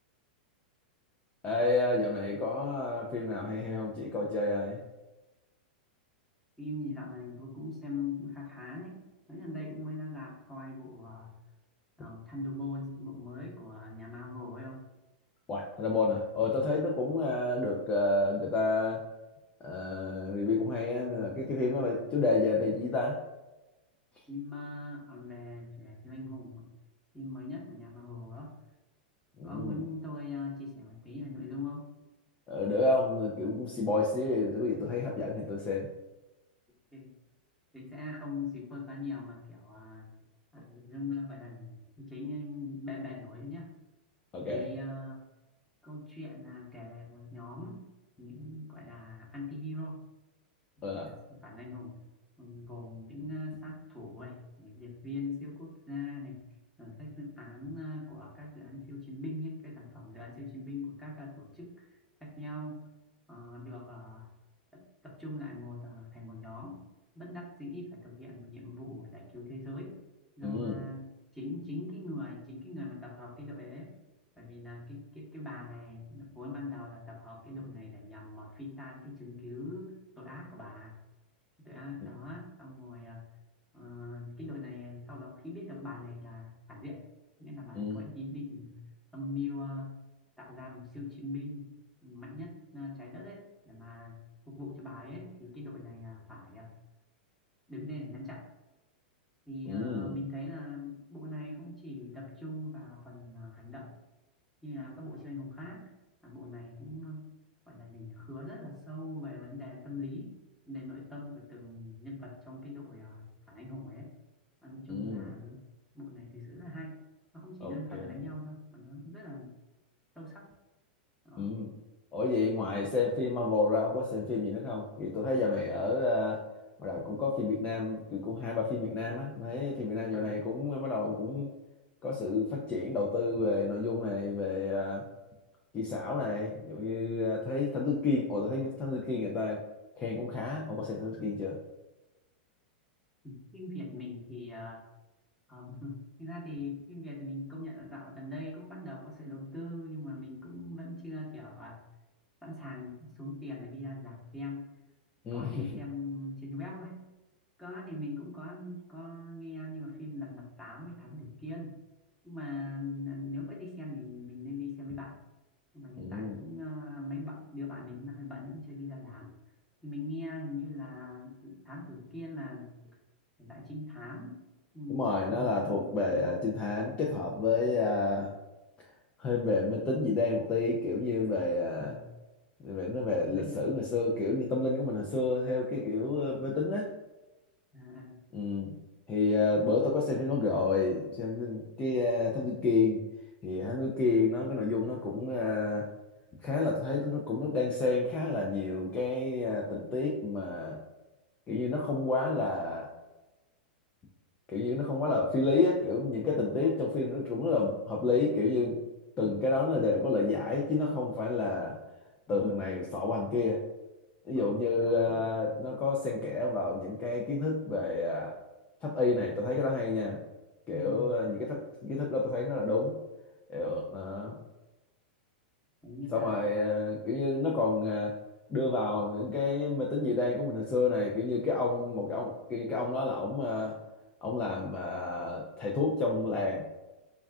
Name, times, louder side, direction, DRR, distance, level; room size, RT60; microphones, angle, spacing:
voice 1, 1.4-4.8 15.5-19.0 19.6-23.2 29.4-29.8 32.5-35.9 44.3-44.7 50.8-51.1 70.4-70.8 82.0-82.1 87.7-88.1 99.7-100.1 114.9-115.3 117.6-118.1 121.4-121.7 122.1-126.4 126.8-131.5 132.0-135.1 135.7-139.6 140.0-141.6 155.3-155.6 166.0-166.4 174.9-178.3 179.2-182.0 182.6-186.9 188.3-188.7 189.1-193.0 193.4-195.9 196.4-200.8 201.5-202.9 204.5-208.8 209.2-211.8 212.3-213.6 214.2-218.3 218.8-220.2 220.7-223.0 223.5-224.4 226.1-228.1 228.5-233.8 234.2-236.6, left 3 dB, 25° left, -2 dB, 0.4 m, -30 dB
voice 2, 6.6-9.0 9.3-11.3 12.0-14.8 20.6-21.4 21.8-22.1 24.3-26.7 27.1-28.5 29.4-31.9 36.9-37.1 37.7-40.1 40.5-43.7 44.5-45.2 45.8-47.8 48.2-50.0 50.8-52.0 52.4-56.4 56.8-61.9 62.2-62.8 63.3-64.3 64.7-66.8 67.1-69.9 70.4-71.1 71.3-73.9 74.4-81.0 81.6-83.3 83.7-87.0 87.4-88.8 89.1-89.9 90.4-91.7 92.0-94.2 94.5-96.7 97.7-98.4 99.5-103.9 104.6-105.9 106.2-107.3 107.7-110.3 110.7-114.1 114.6-115.6 115.9-117.0 117.3-119.5 120.1-120.5 121.2-121.5 130.1-130.3 143.2-144.8 145.5-151.8 152.4-154.7 155.3-157.0 157.6-161.8 162.2-165.2 165.7-169.3 169.8-172.7 173.4-174.4 174.7-176.4 181.7-182.1 183.2-183.6 187.7-188.2 206.6-206.9 214.3-215.2 220.7-221.1 225.8-226.5, left 2 dB, ahead, -4 dB, 0.9 m, -41 dB
2.3 x 2.3 x 3.5 m, 1.0 s
hypercardioid pair, 120°, 5 cm